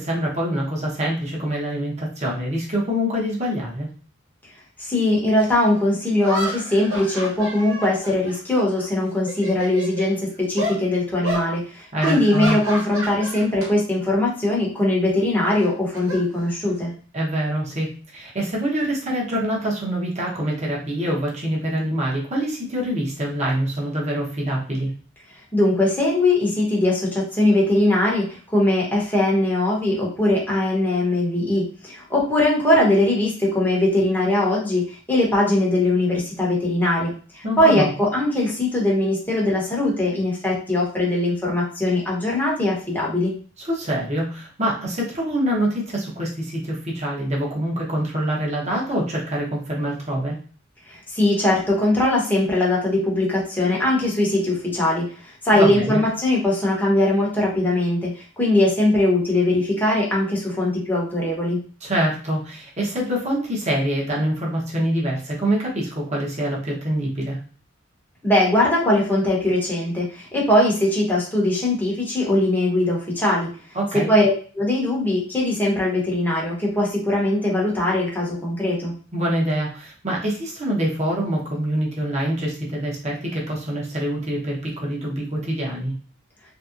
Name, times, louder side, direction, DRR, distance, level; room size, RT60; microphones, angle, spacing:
voice 1, 0.0-3.9 11.9-12.6 17.1-24.9 37.4-37.9 43.6-50.4 55.5-56.0 61.8-67.4 73.7-74.1 79.1-85.9, right 1 dB, 35° right, -3 dB, 1.0 m, -25 dB
voice 2, 4.8-16.9 25.5-43.3 50.9-61.6 68.2-73.5 73.9-78.9, left 1 dB, 10° left, -4 dB, 1.0 m, -21 dB
sound 1, 5.4-5.5 6.2-8.9 9.2-10.1 10.6-10.8 11.2-11.5 12.0-13.7 14.0-14.3 15.5-16.9, right 1 dB, 65° right, 0.9 m, -31 dB
3.2 x 2.7 x 2.5 m, 0.41 s
head